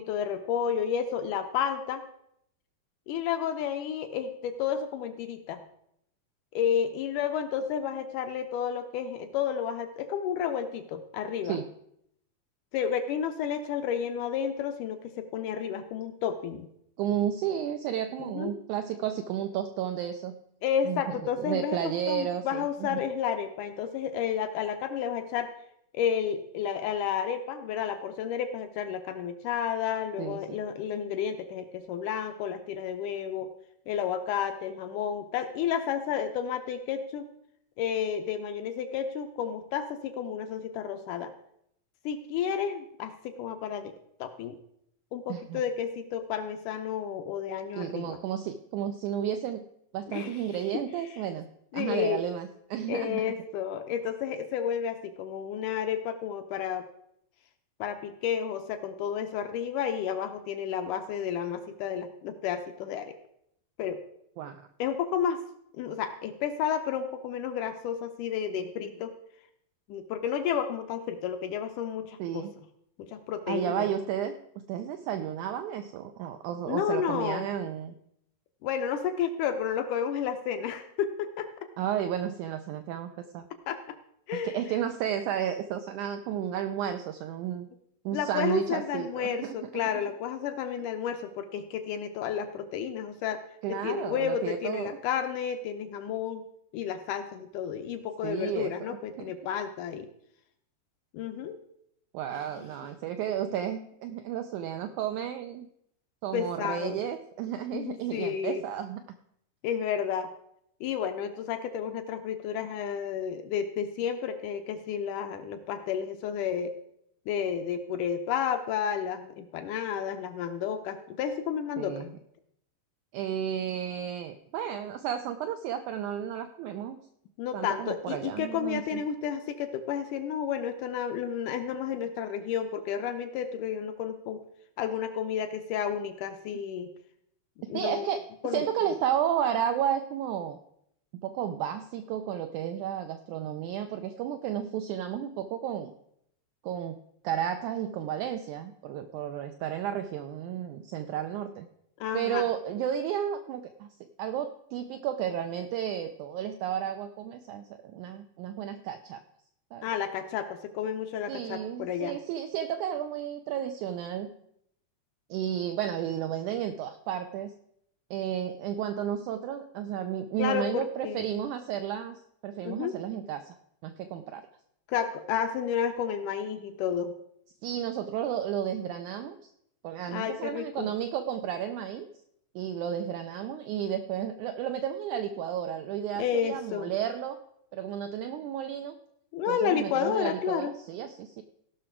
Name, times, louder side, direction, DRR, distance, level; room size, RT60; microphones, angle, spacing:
voice 1, 0.0-2.0 3.1-5.6 6.5-11.6 12.7-16.7 18.2-18.5 20.6-25.5 25.9-33.5 33.9-37.3 37.8-41.3 42.1-43.9 44.2-44.6 45.1-48.2 50.1-50.3 50.7-50.8 51.7-52.2 52.9-56.9 57.8-63.2 63.8-64.0 64.8-65.4 65.7-69.1 69.9-72.5 73.0-73.9 76.7-77.5 78.6-81.5 83.7-84.0 84.3-84.6 88.1-93.4 93.7-96.4 96.7-100.1 101.1-101.5 102.6-102.7 106.3-107.0 107.7-108.6 109.6-110.3 110.8-116.7 117.3-122.2 127.4-134.4 134.8-136.9 137.7-138.1 138.4-138.6 152.0-152.5 159.8-162.2 170.4-171.3 172.6-173.0 174.9-177.1 180.1-180.9 186.2-186.9 189.3-190.7, left 8 dB, 75° left, 7 dB, 2.0 m, -31 dB
voice 2, 17.0-20.4 20.8-23.0 30.2-30.6 45.3-45.6 47.8-49.7 49.9-51.5 51.7-53.3 64.4-64.7 72.2-72.5 73.5-77.9 81.8-83.5 84.3-87.7 88.0-89.7 93.6-95.0 98.2-99.0 102.1-105.7 106.2-109.0 121.8-122.0 123.1-127.0 127.5-129.0 137.6-140.6 141.1-145.9 146.6-147.0 147.2-151.7 152.1-153.9 154.2-159.2 159.7-159.8 161.3-164.3 165.3-167.5 168.1-173.5 173.8-174.4 177.6-179.5 179.8-182.1 182.5-187.4 187.7-188.9 189.5-191.4, right 10 dB, 85° right, 8 dB, 1.7 m, -32 dB
16.5 x 5.9 x 4.4 m, 0.73 s
omnidirectional pair, 4.1 m